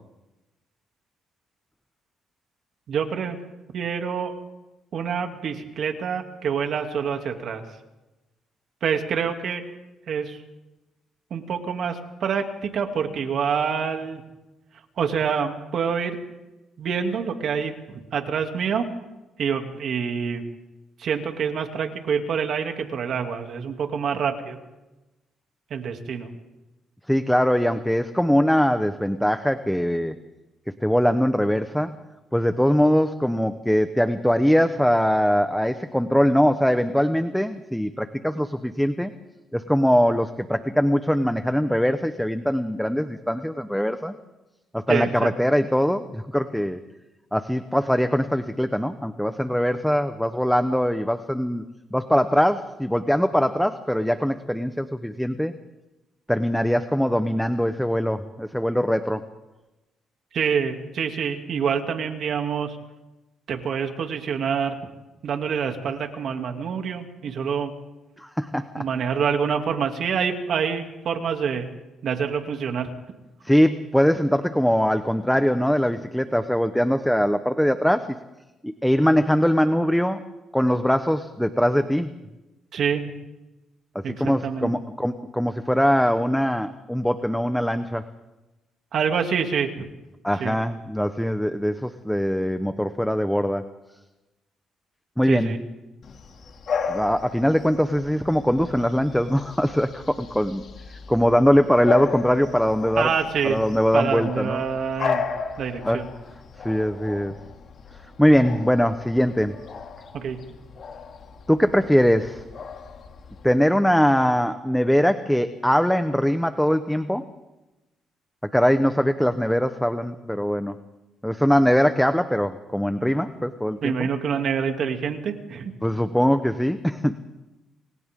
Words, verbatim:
Yo prefiero una bicicleta que vuela solo hacia atrás. Pues creo que es un poco más práctica porque igual, o sea, puedo ir viendo lo que hay atrás mío y, y siento que es más práctico ir por el aire que por el agua. O sea, es un poco más rápido el destino. Sí, claro, y aunque es como una desventaja que, que esté volando en reversa, pues de todos modos como que te habituarías a, a ese control, ¿no? O sea, eventualmente, si practicas lo suficiente, es como los que practican mucho en manejar en reversa y se avientan grandes distancias en reversa, hasta en la Exacto. carretera y todo. Yo creo que así pasaría con esta bicicleta, ¿no? Aunque vas en reversa, vas volando y vas, en- vas para atrás y volteando para atrás, pero ya con la experiencia suficiente terminarías como dominando ese vuelo, ese vuelo retro. Sí, sí, sí. Igual también, digamos, te puedes posicionar dándole la espalda como al manubrio y solo manejarlo de alguna forma. Sí, hay, hay formas de, de hacerlo funcionar. Sí, puedes sentarte como al contrario, ¿no? De la bicicleta, o sea, volteando hacia la parte de atrás y, y- e ir manejando el manubrio con los brazos detrás de ti, Sí, así como, exactamente. como, como, como si fuera una, un bote, ¿no? Una lancha. Algo así, sí. Sí, Ajá, así de, de esos de motor fuera de borda. Muy sí, bien. sí. A, a final de cuentas, así es como conducen las lanchas, ¿no? O sea, con, con- como dándole para el lado contrario para donde dar, Ah, para donde sí, dan para donde vuelta, ¿no? va la Ah, dirección. sí, así es. Muy bien, bueno, siguiente. Ok. ¿Tú qué prefieres? ¿Tener una nevera que habla en rima todo el tiempo? Ah, caray, no sabía que las neveras hablan, pero bueno. Es una nevera que habla, pero como en rima, pues todo el Me tiempo. imagino que una nevera inteligente. Pues supongo que sí.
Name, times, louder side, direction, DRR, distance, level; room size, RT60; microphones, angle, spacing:
voice 1, 2.9-3.4 3.7-4.3 4.9-7.6 8.8-9.6 10.1-10.4 11.3-14.2 15.0-16.2 16.8-18.9 19.4-20.4 21.0-24.6 25.7-26.3 44.9-45.3 60.3-62.8 63.5-64.8 65.2-67.7 68.8-71.7 72.0-72.9 82.7-83.1 84.0-84.7 88.9-89.9 90.4-90.6 95.3-95.6 103.0-103.6 103.9-105.3 105.6-106.1 110.1-110.4 123.8-125.7, right 6 dB, 65° right, 4 dB, 2.8 m, -26 dB
voice 2, 27.1-30.1 30.8-31.9 32.3-39.1 39.5-44.1 44.7-46.8 47.3-51.6 51.9-55.5 56.3-59.2 68.2-68.8 73.4-78.1 78.6-80.2 80.5-82.1 83.9-88.0 90.2-93.7 95.2-95.5 96.9-100.6 101.1-103.1 103.4-104.6 105.8-106.0 106.6-107.3 108.2-109.6 111.5-112.4 113.4-117.3 118.4-120.8 121.2-124.1 125.8-127.2, equal, ahead, 9 dB, 1.1 m, -22 dB
Bark / Bird vocalization bird call bird song, 96.0-113.6, left 6 dB, 55° left, 2.8 m, -35 dB
29.0 x 25.5 x 3.8 m, 1.0 s
cardioid pair, 90°, 0 cm